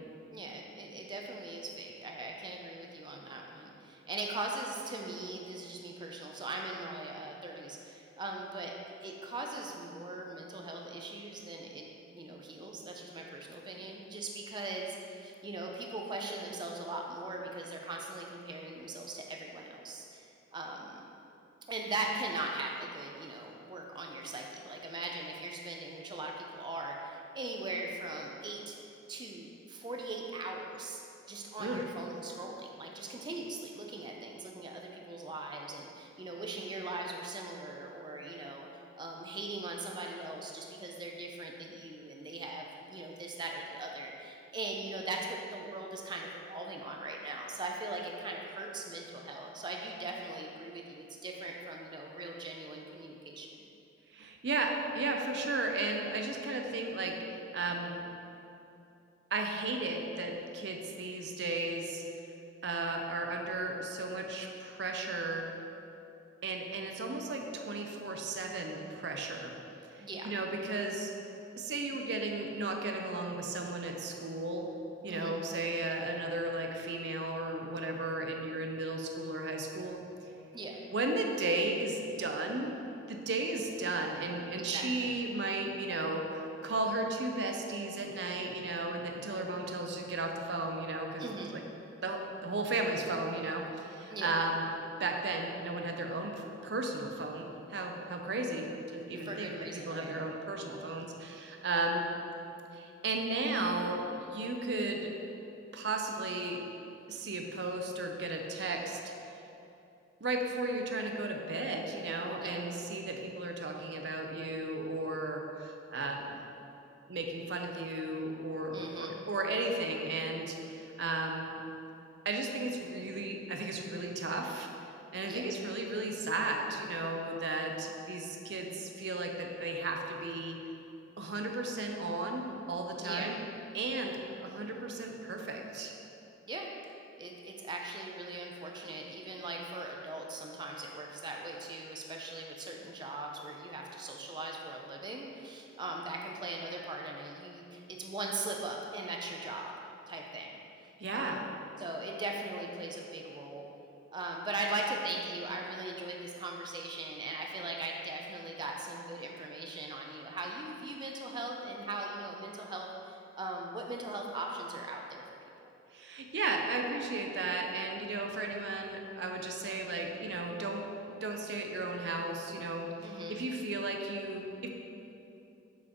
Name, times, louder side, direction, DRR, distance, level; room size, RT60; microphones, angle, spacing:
voice 1, 0.3-8.7 9.0-21.1 21.7-28.8 29.1-31.0 31.3-53.5 70.0-70.3 75.1-75.4 80.5-80.8 84.6-85.1 91.2-91.6 94.1-94.3 99.1-100.1 112.4-112.6 118.7-119.1 125.2-125.5 133.0-133.3 136.5-136.7 137.2-149.7 150.1-150.6 151.1-151.4 151.8-153.7 154.1-165.2 165.6-165.7 173.0-173.4, right 2 dB, 25° right, 1 dB, 0.5 m, -40 dB
voice 2, 54.1-58.0 59.3-62.0 62.6-65.5 66.4-69.5 70.2-71.1 71.6-74.7 75.0-80.0 80.9-82.7 83.1-91.6 92.0-94.6 95.0-99.5 99.9-102.1 102.7-105.1 105.7-106.6 107.1-109.0 110.2-116.4 117.1-121.6 122.3-124.7 125.1-130.6 131.2-133.4 133.7-136.0 151.0-151.4 165.9-174.7, right 2 dB, 65° right, 3 dB, 0.6 m, -35 dB
7.2 x 6.0 x 3.0 m, 2.8 s
head